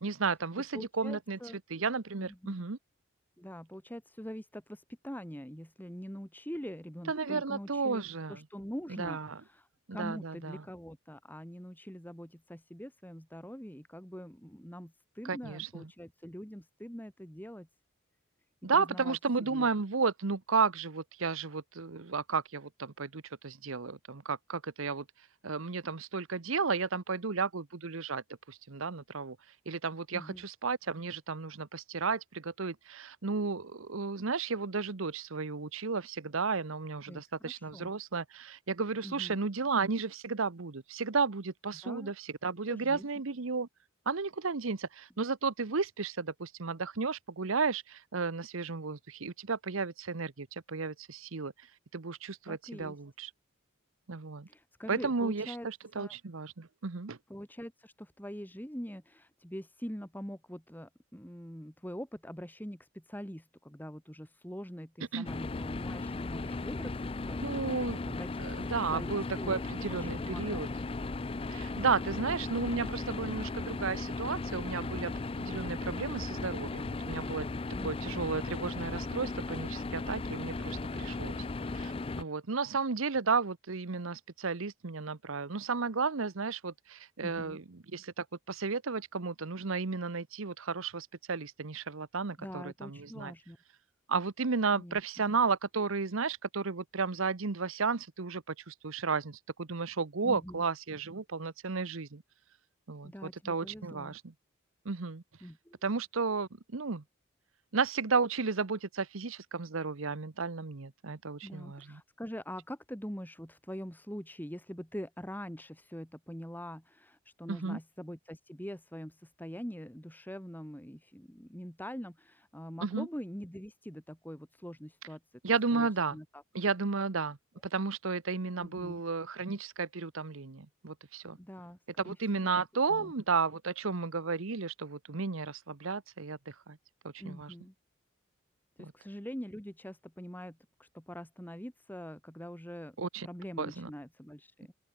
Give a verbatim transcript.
Не знаю, там То есть высади комнатные получается цветы. Я, например мгм. Мгм. Да, получается, всё зависит от воспитания. Если не научили, Да, ребенка только наверно, научили то, тоже. что нужно Да. кому-то и для Да-да-да. кого-то, а не научили заботиться о себе, своем здоровье, и как бы, м, нам стыдно, Конечно. получается, людям стыдно это делать и Да, потому признавать что в мы себе. думаем: "Вот, ну как же, вот я же вот, э, а как я вот там пойду чё-то сделаю там, как как это я вот, э, мне там столько дел, а я там пойду лягу и буду лежать, допустим, да, на траву". Или там вот я Мгм. хочу спать, а мне же там нужно постирать, приготовить. Ну, э, знаешь, я вот даже дочь свою учила всегда, и она у меня уже Это достаточно хорошо. взрослая. Я говорю: "Слушай, Мгм. ну дела, они же всегда будут. Всегда будет Да, посуда, всегда это будет грязное жизнь. белье. Оно никуда не денется. Но зато ты выспишься, допустим, отдохнешь, погуляешь, э, на свежем воздухе, и у тебя появится энергия, у тебя появятся силы, и ты будешь чувствовать Так и себя есть. лучше". Вот. Скажи, Поэтому я считаю, что это получается очень важно. Мгм. получается, что в твоей жизни тебе сильно помог вот, э, м, твой опыт обращения к специалисту, когда вот уже сложно, и ты сама не понимаешь, как из этого выбраться, Ну, обратиться к да, был такой специалисту, и он определенный помогал. период. Да, ты знаешь, ну, у меня просто была немножко другая ситуация. У меня были определенные проблемы со здоровьем. Вот у меня было такое Мгм. тяжелое тревожное расстройство, панические атаки, и мне просто пришлось. Вот. Но на самом деле, да, вот именно специалист меня направил. Но самое главное, знаешь, вот, э, Мгм. если так вот посоветовать кому-то, нужно именно найти вот хорошего специалиста, не шарлатана, Да, который это там не очень знает, важно. а вот именно Конечно. профессионала, который, знаешь, который вот прям за один два сеанса ты уже почувствуешь разницу. Такой думаешь: "Ого, Мгм. класс, я живу полноценной жизнью". Вот. Да, Вот это тебе очень повезло. важно. Мгм. Мгм. Потому что, ну, нас всегда учили заботиться о физическом здоровье, а о ментальном нет, а это очень Да. важно. Скажи, а как ты думаешь, вот в твоем случае, если бы ты раньше всё это поняла, что нужно Мгм. ос заботиться о себе, о своем состоянии душевном и фи ментальном, а, могло Мгм. бы не довести до такой вот сложной ситуации, Я как думаю, да. паническими атаками? Я думаю, да. Потому что это именно Мгм. был, э, хроническое переутомление. Вот и всё. Да, Это скорее вот всего, именно о так и было. том, да, вот о чём мы говорили, что вот умение расслабляться и отдыхать. Это очень важно. Мгм. То есть, к Вот. сожалению, люди часто понимают, что пора остановиться, когда уже Очень проблемы поздно. начинаются большие.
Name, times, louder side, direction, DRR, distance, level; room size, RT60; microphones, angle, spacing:
voice 1, 0.0-1.4 1.7-2.8 7.1-8.4 9.0-9.4 9.9-10.6 15.2-15.9 18.6-25.1 25.4-29.4 29.7-43.7 44.1-51.5 51.9-53.3 54.1-54.5 54.9-57.2 65.1-65.3 67.4-68.2 68.4-70.7 71.5-77.5 77.8-81.4 81.7-93.3 94.1-102.2 102.9-104.3 104.8-105.2 105.8-107.0 107.7-112.0 117.5-117.8 122.8-123.1 125.4-126.2 126.5-127.4 127.6-131.4 132.0-136.8 137.0-137.5 138.8-138.9 143.0-143.3 143.6-143.9, right 4 dB, 75° right, 0.9 m, -33 dB
voice 2, 0.7-1.6 2.2-2.5 3.4-8.0 8.3-17.7 18.6-19.7 30.1-30.5 37.1-37.9 39.0-39.4 41.8-42.1 42.7-43.1 52.5-53.0 54.5-55.7 55.9-56.2 57.3-67.4 68.0-70.7 77.7-78.1 87.2-87.6 92.4-93.6 94.7-95.0 100.2-100.6 103.0-104.2 105.4-105.8 111.4-126.4 128.6-129.0 131.4-132.1 132.9-133.1 137.2-137.7 138.8-143.0 143.2-144.7, equal, 10° left, 3.2 m, -44 dB
sound 1, 65.2-82.2, left 3 dB, 25° left, 0.4 m, -36 dB
open air
head